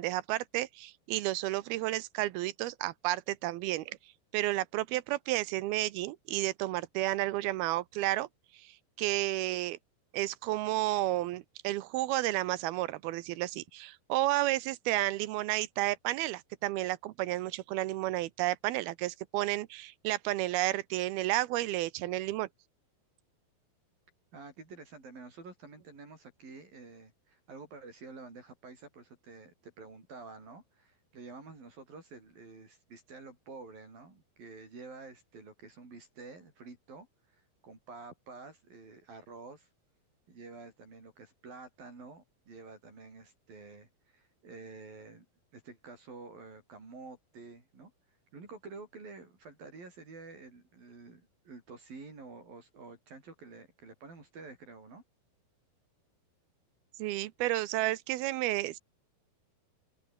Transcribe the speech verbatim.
aparte y los solo frijoles calduditos aparte también. Pero la propia propia es en Medellín y de tomar te dan algo llamado claro, que es como el jugo de la mazamorra, por decirlo así. O a veces te dan limonadita de panela, que también la acompañan mucho con la limonadita de panela, que es que ponen la panela derretida en el agua y le echan el limón. Ah, qué interesante. Mira, nosotros también tenemos aquí eh, algo parecido a la bandeja paisa, por eso te, te preguntaba, ¿no? Le llamamos nosotros el, el bistec a lo pobre, ¿no? Que lleva este, lo que es un bistec frito con papas, eh, arroz, lleva también lo que es plátano, lleva también este, eh, en este caso eh, camote, ¿no? Lo único que creo que le faltaría sería el, el, el tocino o, o chancho que le, que le ponen ustedes, creo, ¿no? Sí, pero ¿sabes qué se me,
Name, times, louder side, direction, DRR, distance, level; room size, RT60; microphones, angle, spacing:
voice 1, 0.0-4.0 4.3-8.3 8.6-9.8 10.1-22.5 57.0-58.8, right 16 dB, 85° right, 2.8 m, -32 dB
voice 2, 24.3-39.7 40.3-45.3 45.5-47.9 48.3-55.0, right 4 dB, 70° right, 8.9 m, -49 dB
open air
omnidirectional pair, 4.3 m